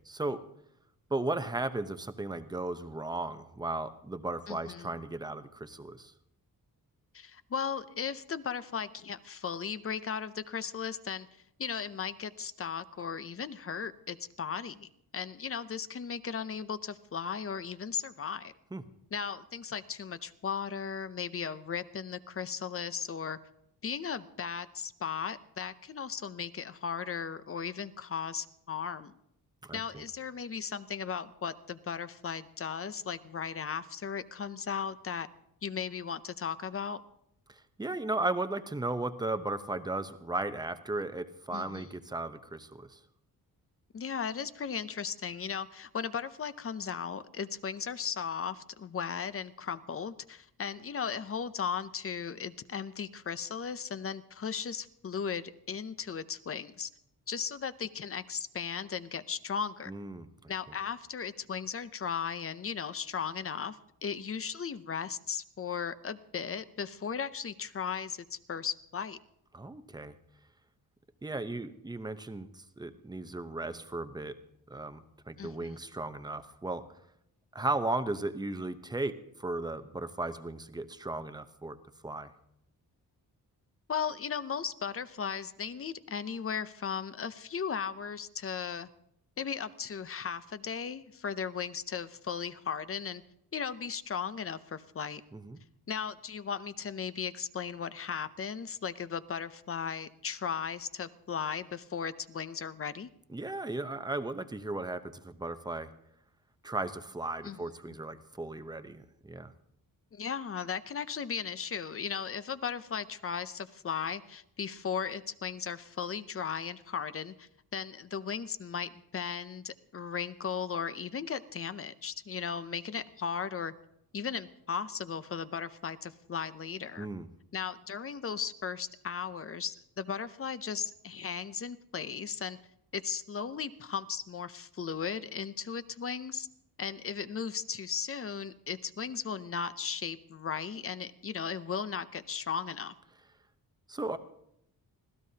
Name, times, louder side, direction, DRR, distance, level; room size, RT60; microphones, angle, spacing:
voice 1, 0.1-0.4 1.1-6.1 18.7-18.8 29.6-30.0 37.8-43.0 59.9-60.3 69.5-70.1 71.2-74.3 74.7-76.8 77.5-81.8 82.0-82.3 95.3-95.6 103.3-105.9 106.6-109.5 127.0-127.3 143.9-144.2, right 2 dB, 10° right, 10 dB, 0.7 m, -36 dB
voice 2, 4.5-5.0 7.1-11.3 11.6-18.5 19.1-23.4 23.8-29.1 29.7-35.3 35.6-37.0 41.5-41.9 43.9-56.9 57.3-59.9 60.5-69.2 75.4-75.8 83.9-88.9 89.4-93.2 93.5-95.2 95.9-103.1 107.4-107.6 110.1-123.7 124.1-127.1 127.5-132.6 132.9-136.5 136.8-142.9, left 7 dB, 35° left, 14 dB, 0.6 m, -36 dB
25.0 x 16.0 x 2.8 m, 0.74 s
wide cardioid pair, 135°, 37 cm